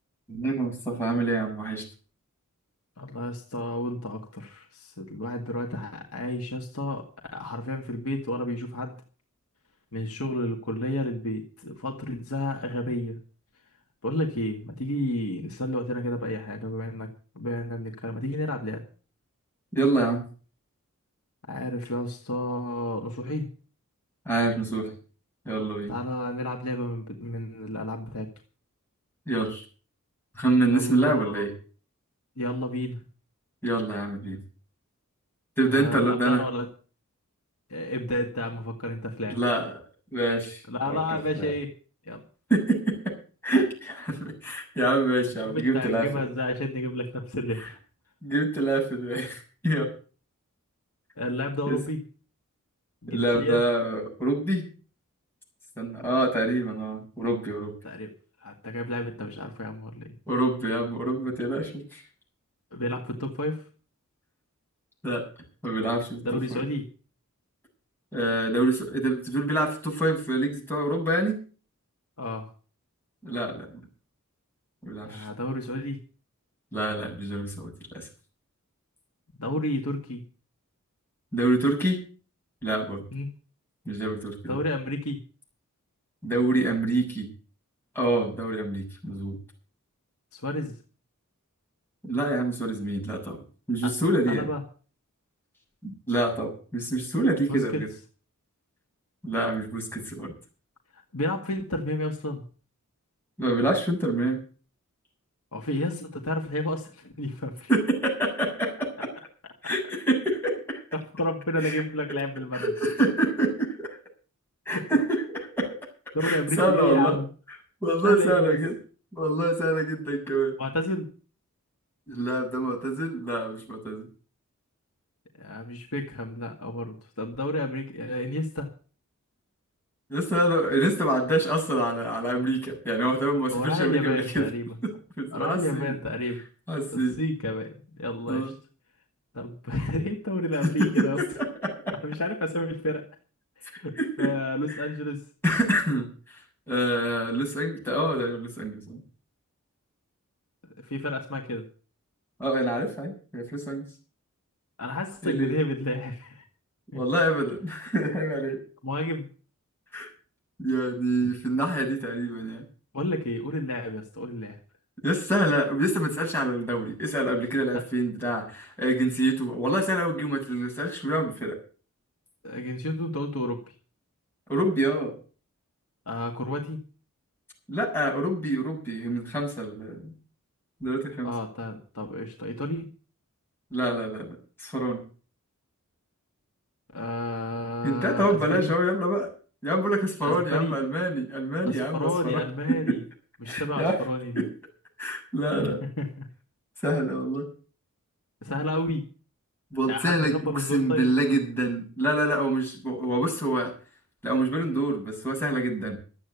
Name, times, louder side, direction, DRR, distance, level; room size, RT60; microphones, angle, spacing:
voice 1, 0.3-1.8 19.7-20.2 24.3-24.9 25.5-25.9 29.3-29.6 30.3-31.5 33.6-34.4 35.6-36.4 39.3-39.7 40.1-41.5 42.5-43.1 43.4-46.1 48.2-49.4 49.6-49.9 51.7-51.8 53.1-54.6 55.8-57.7 60.3-62.0 65.0-65.2 65.6-66.2 66.5-66.6 68.1-71.4 73.2-73.7 74.8-75.3 76.7-78.1 81.3-82.0 82.6-83.0 83.9-84.6 86.2-87.3 87.9-89.4 92.0-93.4 93.7-94.5 95.8-97.9 99.2-100.3 103.4-104.4 107.7-108.9 109.6-110.8 111.6-111.8 112.5-114.0 114.7-115.7 116.2-117.2 117.8-118.7 119.1-120.5 122.1-124.1 130.1-134.4 134.8-136.0 136.7-137.1 138.3-138.5 140.6-142.0 143.7-144.3 144.8-144.9 145.4-146.4 146.7-149.0 152.4-153.8 155.2-155.5 156.9-158.6 159.9-160.1 160.6-162.6 165.0-171.6 174.5-175.1 177.7-180.1 180.8-181.3 183.7-185.0 187.8-189.3 189.6-192.4 192.9-193.0 193.4-194.0 194.3-194.4 195.0-195.8 196.8-197.5 199.7-203.7 204.2-206.0, right 1 dB, 10° left, -2 dB, 7.4 m, -26 dB
voice 2, 3.0-7.1 7.3-9.0 9.9-13.2 14.0-17.1 17.4-18.8 21.5-23.5 25.9-28.3 30.6-31.4 32.4-33.0 35.7-36.7 37.7-39.4 40.7-41.7 42.1-42.2 45.5-47.7 51.2-52.0 53.0-53.6 55.9-56.0 57.8-58.1 58.4-60.1 62.7-63.6 66.2-66.9 72.2-72.5 75.0-76.0 79.4-80.2 83.1-83.3 84.5-85.2 90.3-90.8 93.8-93.9 94.3-94.6 97.5-97.8 100.9-102.4 105.5-107.7 109.6-109.7 110.9-112.6 114.7-114.8 116.1-117.2 118.0-118.6 120.6-121.1 125.3-128.7 133.5-134.7 135.3-136.4 136.9-138.5 139.3-141.2 142.0-143.1 143.6-145.2 150.8-151.7 154.8-156.4 156.9-157.0 158.8-159.3 161.2-161.3 162.9-164.6 167.7-167.8 172.4-173.6 176.1-176.8 181.2-182.9 186.9-188.7 190.2-190.8 191.6-193.0 193.4-194.5 195.6-195.7 196.0-196.3 198.4-199.0 199.9-201.1, left 1 dB, 70° left, 1 dB, 2.1 m, -31 dB
13.5 x 8.8 x 8.2 m, 0.39 s
head